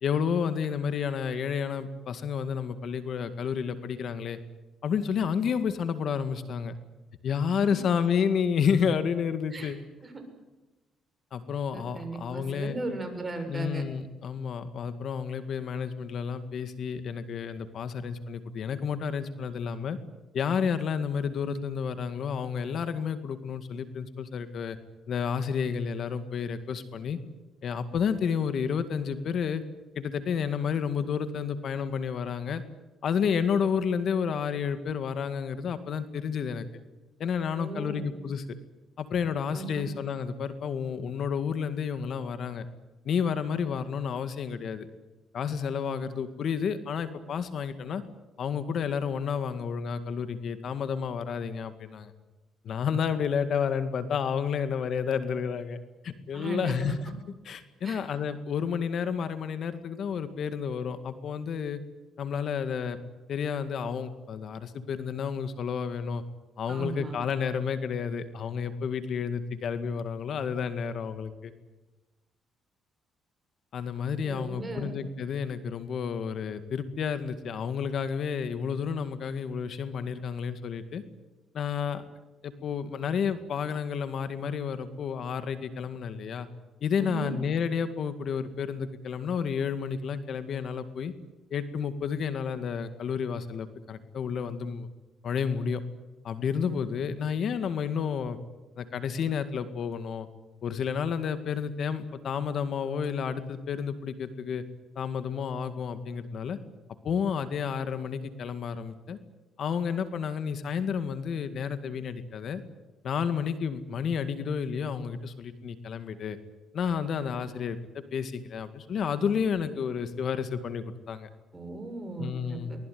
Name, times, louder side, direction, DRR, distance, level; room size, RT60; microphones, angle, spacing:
voice 1, 0.0-4.4 4.8-6.8 7.2-9.8 11.3-12.8 13.5-20.0 20.3-24.8 25.1-27.2 27.6-29.6 30.0-32.6 33.0-36.7 37.2-38.6 39.0-42.6 43.0-44.9 45.3-48.0 48.4-52.1 52.6-55.8 56.0-57.1 57.5-61.8 62.2-63.0 63.3-66.2 66.6-71.5 73.7-81.0 81.5-82.0 82.4-86.5 86.8-91.1 91.5-94.9 95.2-95.8 96.2-98.4 98.8-100.3 100.6-104.6 105.0-106.6 107.0-109.2 109.6-112.6 113.0-116.4 116.7-121.3 122.2-122.7, left 6 dB, 65° left, 11 dB, 2.1 m, -30 dB
voice 2, 11.7-13.8 37.5-38.1 39.5-39.9 56.3-56.9 57.8-58.0 66.7-67.2 74.2-74.9 87.0-87.3 121.5-122.8, right 3 dB, 25° right, 5 dB, 7.0 m, -37 dB
23.5 x 20.0 x 9.5 m, 1.1 s
cardioid pair, 90°, 0 cm